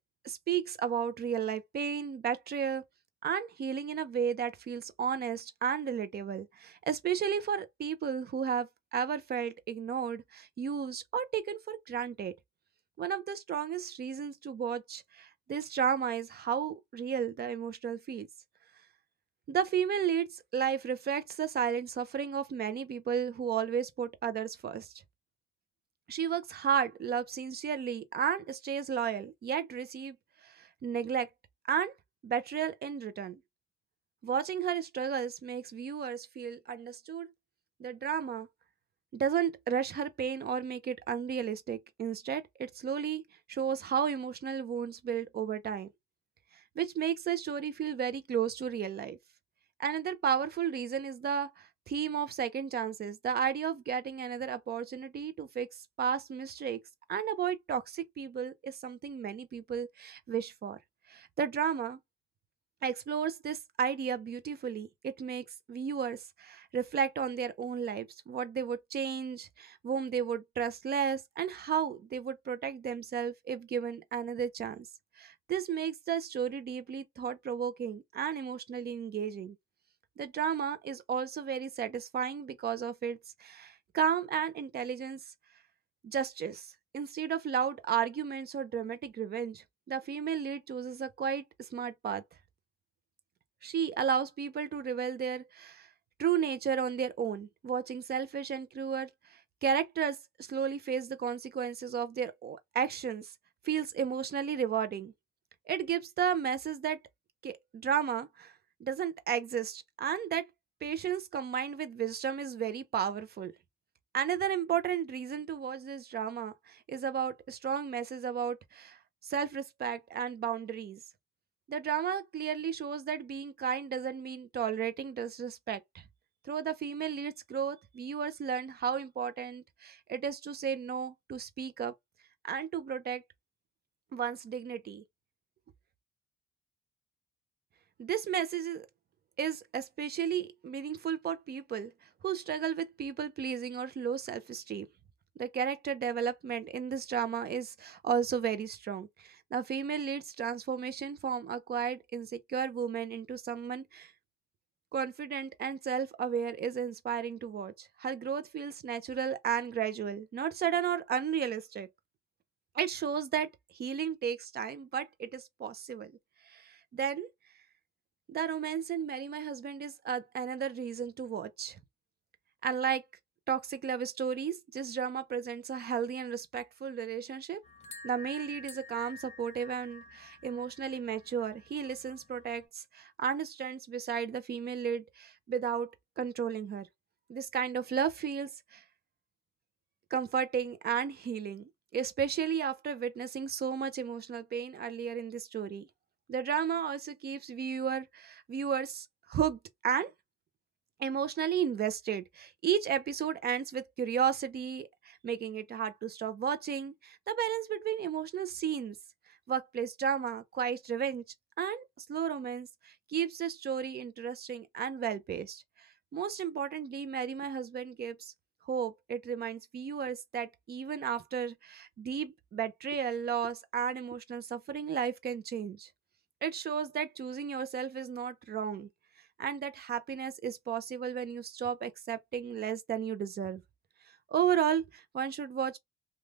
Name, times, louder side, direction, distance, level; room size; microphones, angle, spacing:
voice 1, 0.2-2.8 3.2-12.3 13.0-18.3 19.5-24.9 26.1-30.2 30.4-31.3 31.7-31.9 32.2-33.4 34.2-37.3 37.8-38.5 39.1-43.2 43.5-45.9 46.8-49.2 49.8-56.8 57.1-60.8 61.1-62.0 62.8-74.9 75.2-79.6 80.2-85.2 86.0-86.7 86.9-92.2 93.6-95.9 96.2-103.3 103.6-105.1 105.7-107.0 107.4-108.5 108.8-110.5 110.8-113.5 114.1-121.0 121.7-126.0 126.4-131.9 132.4-133.2 134.1-135.0 138.0-138.9 139.4-141.9 142.2-144.9 145.4-154.1 154.9-161.9 162.7-163.5 163.7-166.1 166.5-167.3 168.3-171.8 172.6-173.0 173.5-177.6 178.0-185.9 186.2-186.9 187.3-188.8 190.1-195.9 196.3-200.1 201.0-209.0 209.5-211.2 211.6-218.3 218.7-225.9 226.4-228.9 229.4-233.6 234.3-235.8, right 8 dB, 55° right, 0.7 m, -33 dB
sound 1, 177.6-182.7, left 3 dB, 35° left, 1.1 m, -50 dB
3.3 x 2.5 x 2.5 m
cardioid pair, 90°, 20 cm